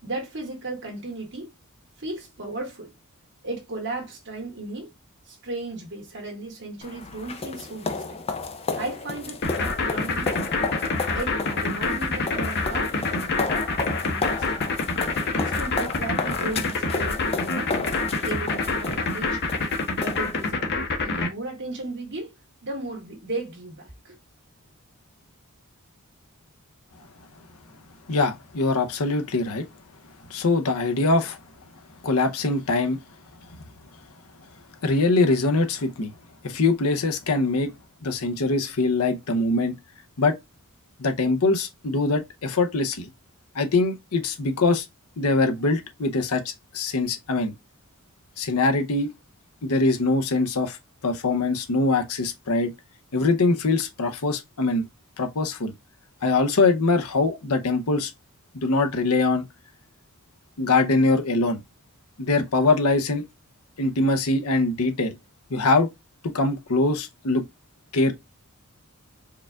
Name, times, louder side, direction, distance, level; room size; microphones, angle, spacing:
voice 1, 0.0-1.5 2.0-2.9 3.4-4.9 5.3-8.2 8.8-10.4 11.1-13.6 14.0-14.7 15.3-17.8 18.2-19.5 20.0-22.3 22.6-24.2, right 2 dB, 55° right, 1.8 m, -35 dB
sound 1, 6.8-20.5, left 3 dB, 25° left, 0.5 m, -32 dB
sound 2, 9.4-21.3, left 3 dB, 50° left, 0.9 m, -26 dB
voice 2, 28.1-29.7 30.3-31.4 32.0-33.0 34.8-36.1 36.4-37.7 38.0-39.7 40.2-40.4 41.0-43.1 43.5-44.8 45.2-47.5 48.4-49.1 49.6-50.8 51.0-52.7 53.1-54.8 55.2-55.7 56.2-58.1 58.5-59.4 60.6-61.6 62.2-63.2 63.8-65.1 65.5-65.9 66.2-67.4 67.9-68.1, left 3 dB, 80° left, 0.8 m, -23 dB
4.7 x 2.4 x 3.4 m
head